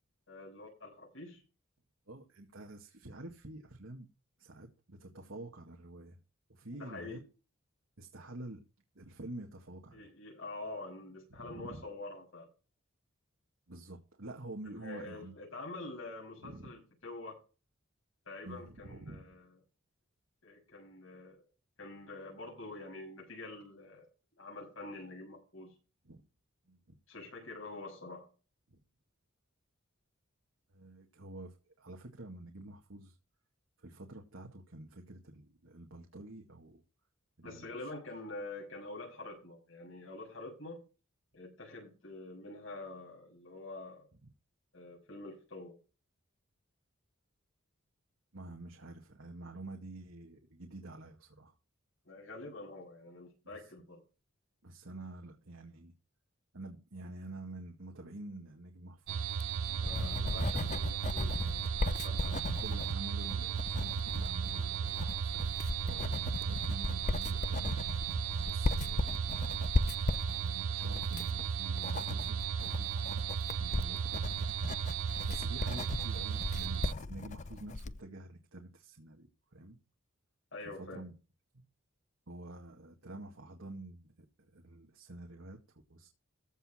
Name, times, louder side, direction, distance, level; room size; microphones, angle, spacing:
voice 1, 0.3-1.4 6.7-7.2 9.9-12.5 14.8-17.4 18.2-19.5 20.4-21.4 21.8-24.1 24.4-25.8 27.1-28.3 37.4-40.8 41.3-44.1 44.7-45.8 52.0-54.0 59.8-62.6 80.5-81.0, left 2 dB, 65° left, 6.6 m, -46 dB
voice 2, 2.1-4.1 4.4-6.2 6.5-7.2 8.0-8.7 9.0-10.1 11.3-11.8 13.7-15.3 16.4-16.7 18.4-19.2 26.0-26.2 26.7-26.8 28.7-28.8 30.7-33.2 33.8-36.8 37.4-37.9 44.2-44.3 48.3-51.5 53.4-53.6 54.6-55.9 56.5-60.2 62.1-62.2 62.6-67.8 68.4-69.7 70.3-72.9 73.6-74.4 75.0-79.8 80.7-81.1 81.5-81.6 82.3-84.1 84.5-85.6 85.9-86.1, right 2 dB, 70° right, 2.0 m, -48 dB
sound 1, 59.1-76.9, right 7 dB, 90° right, 0.5 m, -35 dB
Writing, 59.2-78.0, left 2 dB, 35° left, 0.6 m, -37 dB
15.0 x 7.0 x 4.4 m
head